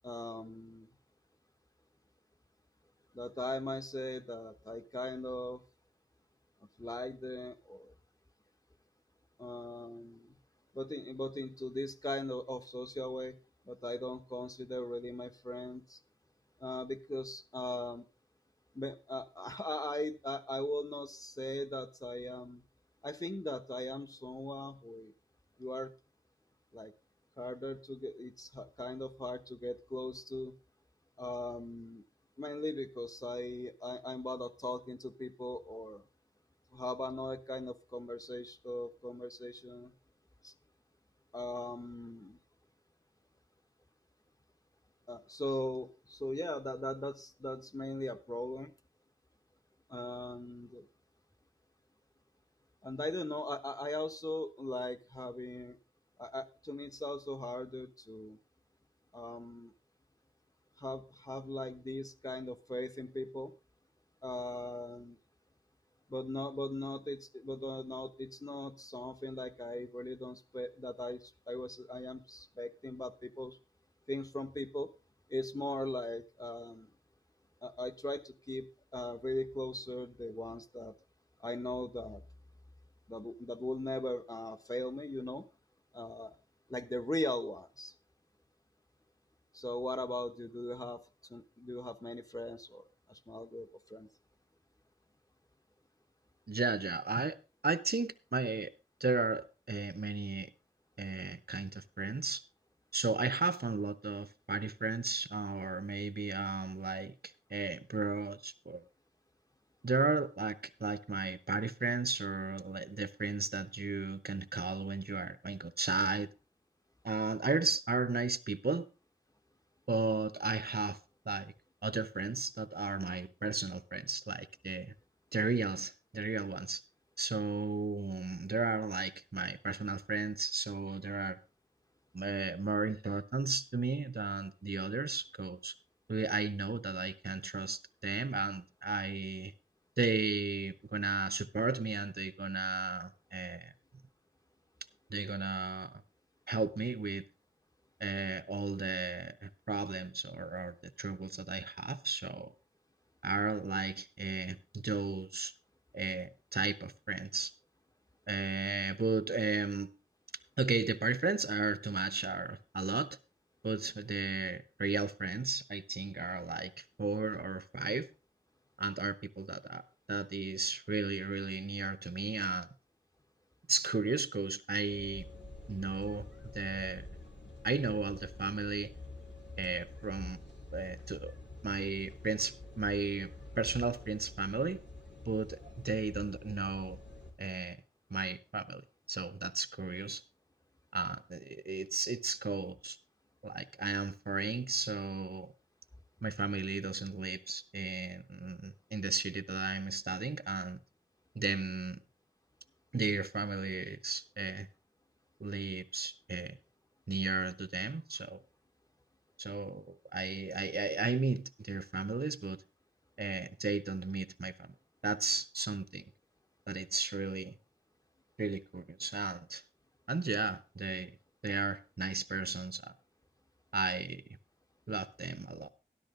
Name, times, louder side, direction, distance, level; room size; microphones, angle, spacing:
voice 1, 0.0-0.9 3.1-5.6 6.8-7.9 9.4-10.4 10.7-13.4 13.7-16.0 16.6-18.1 18.7-22.6 23.0-25.1 25.6-25.9 26.7-26.9 27.4-30.6 31.2-32.0 32.4-36.0 36.7-39.9 40.4-40.5 41.3-42.4 45.1-48.7 49.9-50.9 52.8-55.8 56.2-58.4 59.1-59.7 60.8-63.5 64.2-65.2 66.1-73.6 74.1-74.9 75.3-76.9 77.6-78.7 78.9-80.9 81.4-82.2 83.1-85.4 85.9-86.4 86.7-87.9 89.5-94.1, left 1 dB, 20° left, 1.1 m, -40 dB
voice 2, 96.5-97.4 97.6-98.7 99.0-100.5 101.0-102.4 102.9-108.8 109.8-116.3 117.0-118.9 119.9-121.0 121.3-121.5 121.8-124.9 125.3-126.8 127.2-131.4 132.1-135.7 136.1-139.5 140.0-143.7 145.1-146.0 146.5-147.3 148.0-152.5 153.2-155.5 155.9-157.5 158.3-159.9 160.6-163.2 163.6-168.1 168.8-172.7 173.7-175.3 175.7-176.3 176.5-177.1 177.6-178.9 179.6-180.4 180.7-181.3 181.6-184.8 185.3-185.6 185.8-187.0 187.4-187.8 188.1-188.8 189.1-190.2 190.9-193.0 193.4-195.5 196.2-200.8 201.3-202.0 202.9-204.7 205.4-206.6 207.1-208.4 209.4-212.6 213.2-214.7 215.0-216.0 216.7-217.5 218.4-219.6 220.1-221.2 221.4-222.9 223.7-224.2 224.9-225.7, right 3 dB, 60° right, 0.9 m, -35 dB
sound 1, 174.9-187.3, left 2 dB, 90° left, 3.8 m, -48 dB
13.0 x 12.5 x 3.8 m
wide cardioid pair, 45°, 18 cm